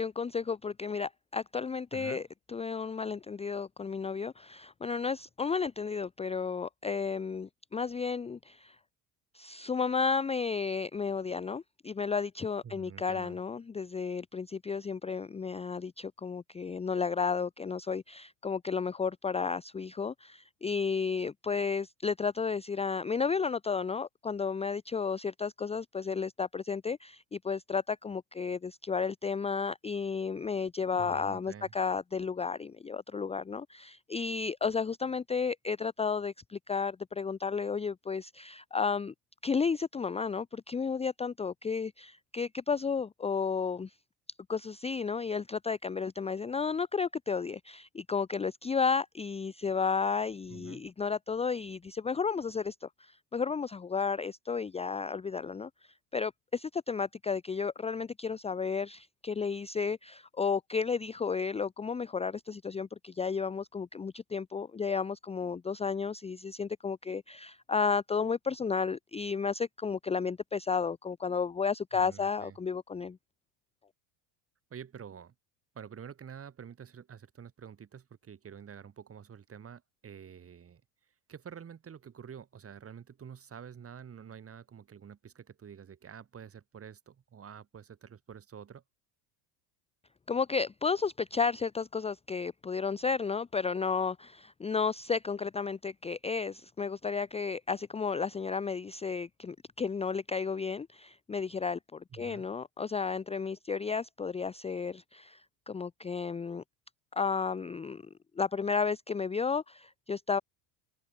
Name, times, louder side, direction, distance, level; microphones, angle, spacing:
voice 1, 0.0-2.2 2.5-8.8 9.3-39.1 39.4-43.9 44.5-55.7 56.1-73.2 90.3-106.6 107.1-108.0 108.4-110.4, left 5 dB, 15° left, 0.8 m, -33 dB
voice 2, 1.9-2.2 12.6-13.4 31.0-31.7 50.5-50.8 71.9-72.6 74.7-75.3 75.7-80.8 81.3-88.8 102.1-102.5, right 7 dB, 30° right, 4.4 m, -48 dB
supercardioid pair, 125°, 47 cm